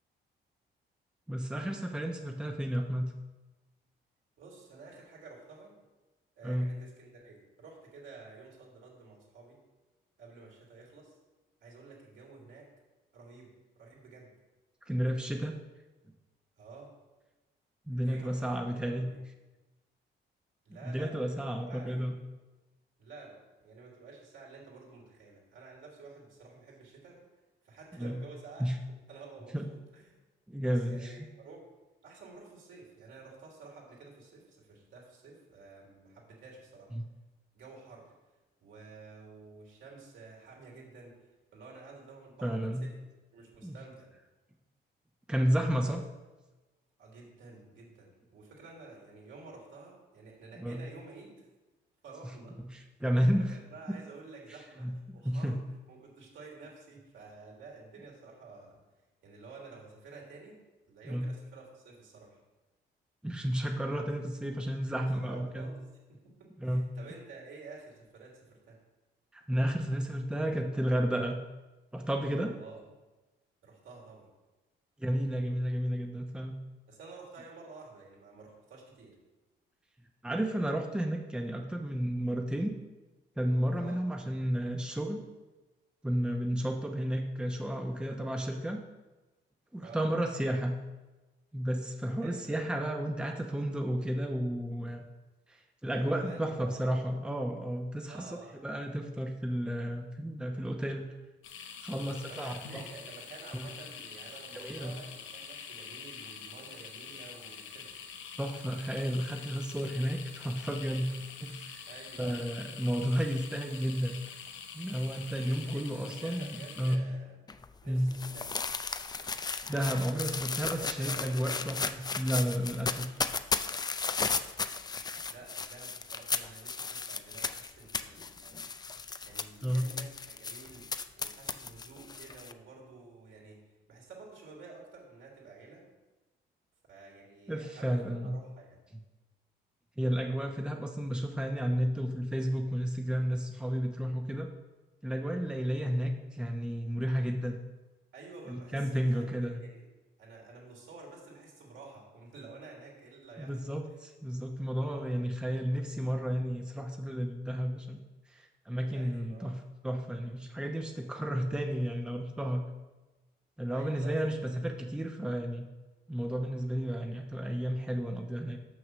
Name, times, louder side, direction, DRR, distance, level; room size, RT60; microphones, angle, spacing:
voice 1, 1.3-3.1 6.4-6.7 14.9-15.6 17.9-19.1 20.8-22.1 28.0-28.2 28.6-28.7 29.5-29.7 30.5-31.1 36.9-37.0 42.4-42.9 43.6-43.8 45.3-46.0 50.6-50.8 53.0-53.5 53.9-54.0 54.8-54.9 55.2-55.6 61.1-61.3 63.2-65.7 66.6-66.8 69.3-71.4 71.9-72.5 75.0-76.5 80.2-82.7 83.4-85.2 86.0-88.8 89.7-90.7 91.5-95.0 95.5-101.1 101.8-102.9 103.5-103.7 104.5-104.9 108.4-111.8 112.2-114.4 114.7-117.0 117.9-118.2 119.7-123.2 129.6-129.9 137.5-138.4 140.0-144.5 145.0-147.6 148.5-149.6 153.4-158.0 158.3-159.6 159.8-162.7 163.6-165.7 166.1-168.6, equal, 5° right, 2 dB, 0.8 m, -32 dB
voice 2, 4.4-5.8 6.4-9.6 10.2-11.2 11.6-12.7 13.1-14.3 16.6-16.9 17.9-18.5 18.8-19.2 20.6-21.2 21.6-22.1 23.0-27.3 27.6-28.7 29.1-30.1 30.6-31.7 32.0-36.9 37.5-38.1 38.6-43.0 43.3-44.1 45.8-46.0 47.0-51.5 52.0-52.6 53.4-55.6 55.9-58.8 59.2-60.6 60.9-62.4 65.1-65.8 66.1-68.8 72.5-72.8 73.6-74.3 76.9-79.2 83.7-84.0 89.8-90.0 92.2-92.6 96.0-97.0 98.1-98.6 101.9-107.9 111.9-112.4 112.8-112.9 115.4-117.4 117.8-118.5 120.8-121.6 125.3-128.7 129.0-130.9 131.2-135.8 136.9-138.8 148.1-149.9 150.2-153.5 153.9-154.0 154.9-155.1 158.9-159.5 163.7-164.2, right 4 dB, 75° right, -2 dB, 2.9 m, -51 dB
sound 1, 101.4-117.0, left 7 dB, 85° left, 0.9 m, -46 dB
sound 2, 117.5-132.5, left 4 dB, 20° left, 0.4 m, -35 dB
6.3 x 6.2 x 6.1 m, 1.1 s
cardioid pair, 90°, 20 cm